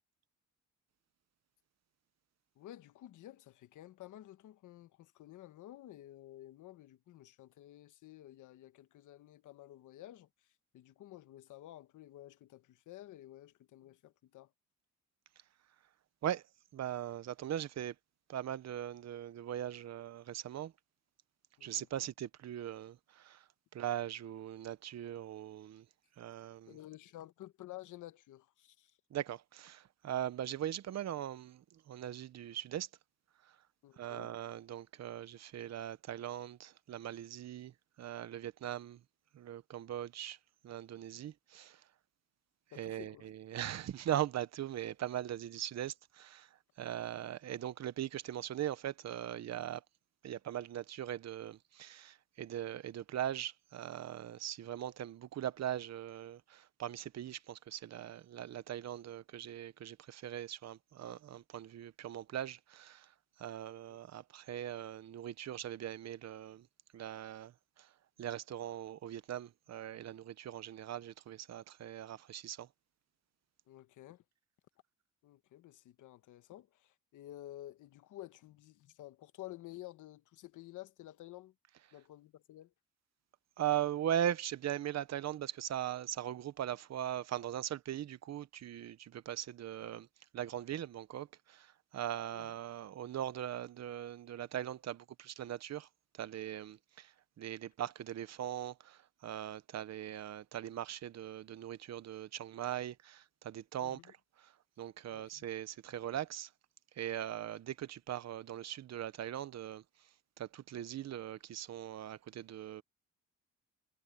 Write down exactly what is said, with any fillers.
Ouais, du coup, Guillaume, ça fait quand même pas mal de temps qu'on qu'on se connaît maintenant. Et, euh, et moi, bah, du coup, je me suis intéressé euh, il y a, il y a quelques années pas mal aux voyages. Et du coup, moi, je voulais savoir un peu les voyages que tu as pu faire et les voyages que tu aimerais faire plus tard. Ouais, bah ça tombe bien, j'ai fait pas mal de, de- de voyages euh, récemment. Je sais pas D'accord. si t'es plus euh, plage ou nature ou... euh, Euh, je suis un peu plage et nature. D'accord. Euh, bah, j'ai voyagé pas mal en, en Asie du Sud-Est. Ok. Euh, donc euh, j'ai fait la Thaïlande, la Malaisie, euh, le Vietnam, le Cambodge, l'Indonésie. T'as tout fait, Et, quoi. et- non, pas tout, mais pas mal d'Asie du Sud-Est. Euh, et donc, les pays que je t'ai mentionnés, en fait, euh, il y a, il y a pas mal de nature et de, et de, et de plages. Euh, si vraiment tu aimes beaucoup la plage, euh, parmi ces pays, je pense que c'est la, la- la Thaïlande que j'ai, que j'ai préférée sur un, un- un point de vue purement plage. Euh, après, euh, nourriture, j'avais bien aimé le, la- les restaurants au, au Vietnam euh, et la nourriture en général, j'ai trouvé ça très rafraîchissant. Ok. Ok, bah c'est hyper intéressant. Et, euh, et du coup, ouais, tu me dis, enfin, pour toi, le meilleur de tous ces pays-là, c'était la Thaïlande, d'un point de vue personnel? Euh, ouais, j'ai bien aimé la Thaïlande parce que ça, ça regroupe à la fois, enfin dans un seul pays, du coup, tu, tu peux passer de la grande ville, Bangkok, euh, au nord de la, de, de la Thaïlande, tu as beaucoup plus la nature, tu as les, les, les parcs d'éléphants, euh, tu as les, euh, t'as les marchés de, de nourriture de Chiang Mai, tu as des Mhm. temples, donc euh, Ok. c'est, c'est très relax. Et euh, dès que tu pars euh, dans le sud de la Thaïlande, tu as toutes les îles euh, qui sont euh, à côté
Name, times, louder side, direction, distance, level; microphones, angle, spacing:
voice 1, 2.6-10.3 10.7-14.5 21.6-22.1 26.7-28.9 33.8-34.3 42.7-43.3 73.7-74.2 75.2-81.5 81.9-82.7 92.3-92.5 103.8-104.1 105.1-105.5, left 14 dB, 80° left, 1.4 m, -52 dB
voice 2, 16.7-17.9 18.3-20.7 21.6-23.5 23.7-25.9 26.2-26.8 29.1-32.9 33.4-33.6 34.0-39.0 39.3-40.4 40.6-41.8 42.7-49.8 50.2-63.1 63.4-66.7 66.9-67.9 68.2-72.7 83.6-90.1 90.3-95.9 96.1-106.5 106.9-110.1 110.4-112.8, right 11 dB, 60° right, 1.0 m, -40 dB
cardioid pair, 90°, 30 cm